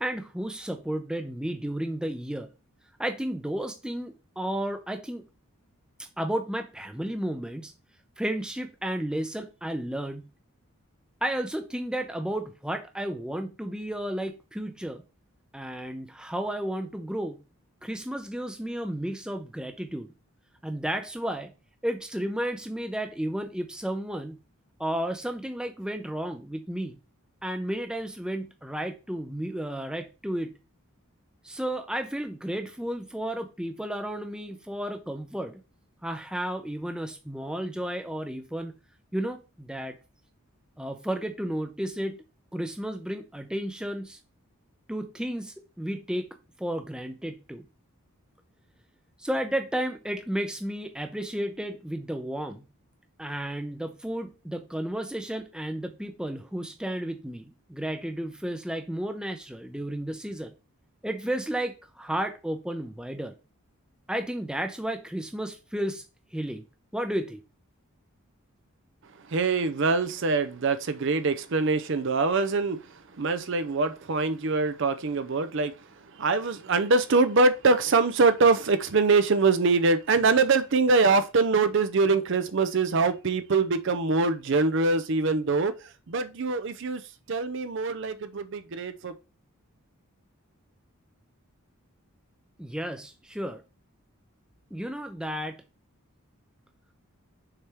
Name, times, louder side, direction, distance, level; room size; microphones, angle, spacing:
voice 1, 0.0-2.5 3.0-5.3 6.0-7.7 8.2-10.3 11.2-15.0 15.5-17.4 17.8-20.1 20.6-21.5 21.8-24.4 24.8-27.0 27.4-30.5 31.4-35.6 36.0-38.7 39.1-40.0 40.8-42.2 42.5-44.2 44.9-46.3 46.6-47.6 49.2-52.7 53.2-60.5 61.0-63.3 64.1-66.0 66.3-66.6 66.9-67.4 92.6-93.6 94.7-95.6, right 1 dB, 5° right, 0.6 m, -32 dB
voice 2, 69.3-87.0 87.3-89.1, right 3 dB, 55° right, 0.5 m, -24 dB
6.6 x 4.4 x 3.5 m
head